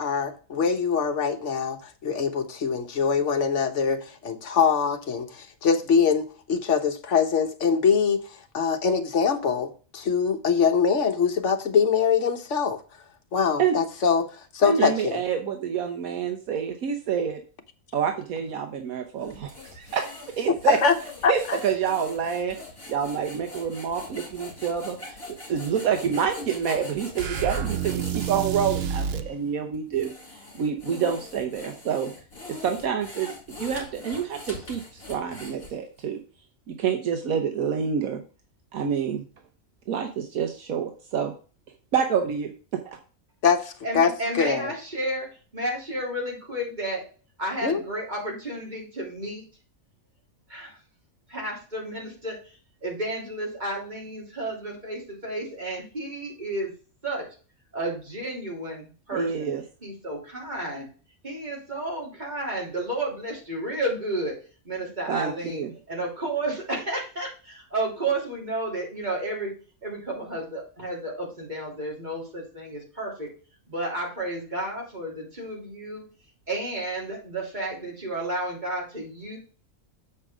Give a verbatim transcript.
are where you are right now. You're able to enjoy one another and talk and just be in each other's presence and be uh, an example to a young man who's about to be married himself. Wow, and that's so, so touching. Let me add what the young man said. He said, oh, I can tell y'all been married for a long time. He said, because y'all laugh, y'all might make a remark, look at each other. It looks like you might get mad, but he said, you got to, he said, you keep on rolling. I said, and yeah, we do. We we don't stay there. So sometimes it's, you have to, and you have to keep striving at that too. You can't just let it linger. I mean, life is just short. So back over to you. That's and, that's and good. And may I share? May I share really quick that I had mm-hmm. a great opportunity to meet Pastor, Minister, Evangelist Eileen's husband face to face, and he is such a genuine person. Yes. He's so kind. He is so kind. The Lord blessed you real good, Minister Thank Eileen. You. And of course, of course, we know that you know every every couple has the has the ups and downs. There's no such thing as perfect, but I praise God for the two of you and the fact that you are allowing God to use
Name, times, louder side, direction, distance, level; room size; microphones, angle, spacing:
voice 1, 0.0-12.8 13.3-15.2 20.5-20.9 21.2-21.6 43.4-44.7 47.6-47.8, left 6 dB, 60° left, 1.3 m, -23 dB
voice 2, 14.7-17.4 17.9-20.1 20.3-20.8 21.3-22.6 22.9-25.2 25.5-30.1 30.6-32.1 32.5-33.3 33.6-36.2 36.7-38.2 38.7-39.2 39.9-41.3 41.9-43.0 59.1-59.6 65.1-65.7, right 7 dB, 80° right, 1.3 m, -27 dB
sound 1, 19.2-28.4 29.0-29.1 29.7-36.0, left 3 dB, 45° left, 3.0 m, -42 dB
sound 2, 27.2-29.3, right 7 dB, 55° right, 0.8 m, -29 dB
voice 3, 43.8-45.3 45.5-47.0 47.4-49.4 50.5-50.8 51.3-52.4 52.8-56.7 57.0-57.3 57.7-59.5 59.8-60.9 61.2-64.3 64.6-69.5 69.8-73.3 73.7-76.0 76.5-79.4, right 1 dB, 30° right, 3.4 m, -32 dB
7.4 x 4.8 x 5.0 m
omnidirectional pair, 1.5 m